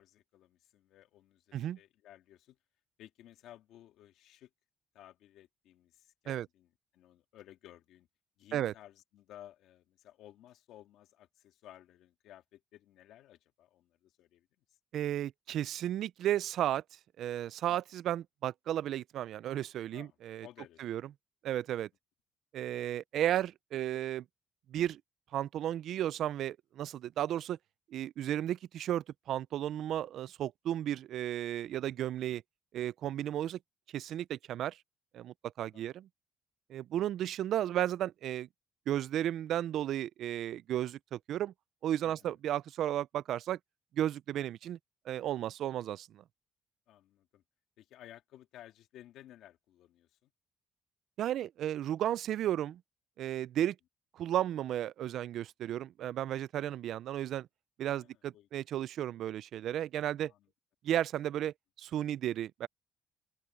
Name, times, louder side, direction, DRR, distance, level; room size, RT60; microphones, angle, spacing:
voice 1, 0.0-2.6 3.0-4.5 4.9-8.1 8.4-14.5 17.7-17.8 19.9-20.8 29.7-30.1 35.7-35.9 42.0-42.2 46.9-47.4 47.8-50.3 53.6-53.7 57.8-58.5 60.3-60.5, left 12 dB, 85° left, 2.2 m, -56 dB
voice 2, 14.9-16.8 17.2-20.5 20.8-21.0 21.4-21.9 22.5-24.2 24.7-25.0 25.3-27.6 27.9-32.4 32.7-33.6 33.9-34.8 35.1-36.1 36.7-38.5 38.9-41.5 41.8-43.6 43.9-44.8 45.1-46.2 51.2-52.8 53.2-53.7 54.2-57.5 57.8-60.3 60.8-62.7, right 11 dB, 65° right, 0.4 m, -34 dB
open air
cardioid pair, 150°, 0 cm